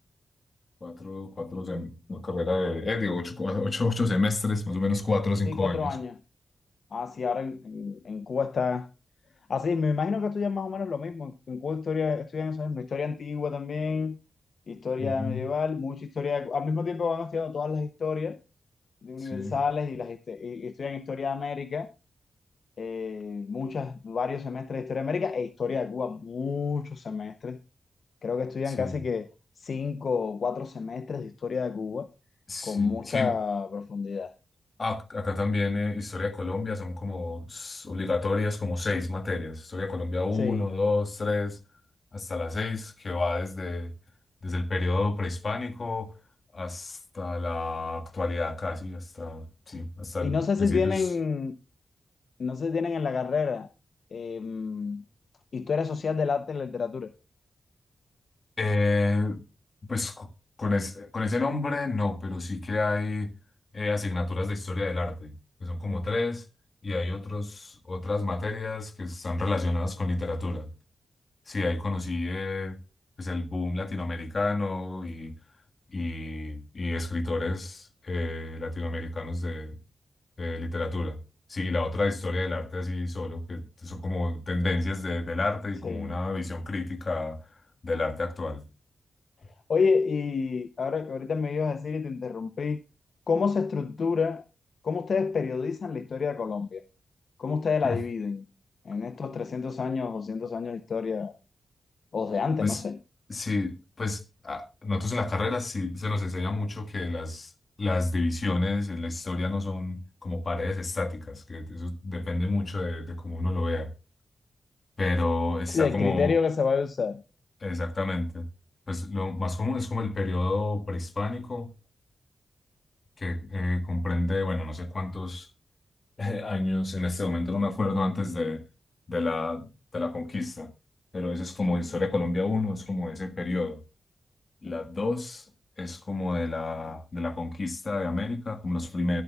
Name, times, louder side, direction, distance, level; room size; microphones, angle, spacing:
voice 1, 0.8-6.0 15.0-15.4 19.2-19.6 28.7-28.9 32.5-33.4 34.8-41.6 42.1-43.9 44.4-46.1 46.5-51.1 58.6-59.4 59.8-60.3 60.6-63.3 63.7-65.3 65.6-66.5 66.8-70.7 71.5-72.8 73.2-75.3 75.9-79.8 80.4-81.2 81.5-87.4 87.8-88.6 97.8-98.0 102.6-102.8 103.3-107.5 107.8-113.9 115.0-116.3 117.6-118.5 118.9-121.7 123.2-125.5 126.2-128.6 129.1-130.7 131.1-133.8 134.6-135.5 135.8-139.2, left 2 dB, 40° left, 1.6 m, -30 dB
voice 2, 5.5-6.1 6.9-8.9 9.5-14.2 14.7-18.4 19.0-21.9 22.8-27.6 28.2-29.2 29.6-32.1 32.6-34.3 40.4-40.6 49.7-49.8 50.2-51.6 52.4-53.7 54.1-55.0 55.5-57.1 85.8-86.1 89.7-92.8 93.3-94.4 94.8-96.8 97.4-98.5 98.8-101.3 102.1-103.0 115.7-117.2 134.7-134.8, left 5 dB, 60° left, 0.7 m, -29 dB
21.5 x 8.2 x 2.3 m
wide cardioid pair, 125°, 0 cm